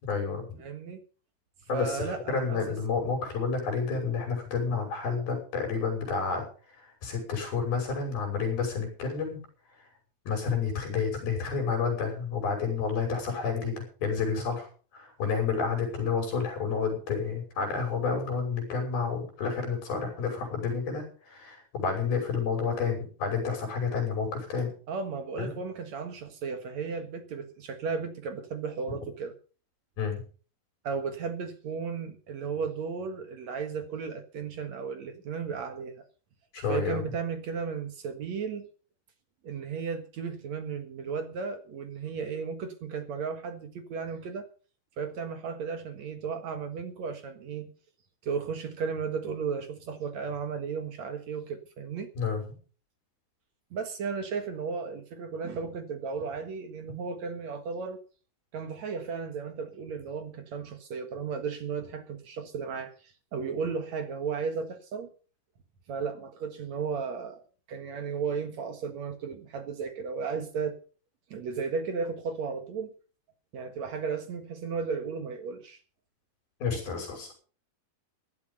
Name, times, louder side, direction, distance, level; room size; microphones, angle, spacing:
voice 1, 0.0-0.5 1.7-6.5 6.8-9.4 10.3-14.7 14.9-24.7 25.4-25.6 28.9-29.0 30.0-30.2 36.5-37.0 52.2-52.4 76.6-77.3, left 5 dB, 85° left, 7.9 m, -30 dB
voice 2, 0.6-1.0 1.7-2.8 24.9-29.3 30.8-36.0 36.7-38.7 39.4-44.5 45.0-47.7 48.2-52.1 53.7-58.0 58.5-65.1 65.9-67.4 67.7-70.8 71.3-72.9 73.5-75.8, right 5 dB, 55° right, 2.5 m, -34 dB
16.0 x 12.0 x 5.5 m
omnidirectional pair, 4.2 m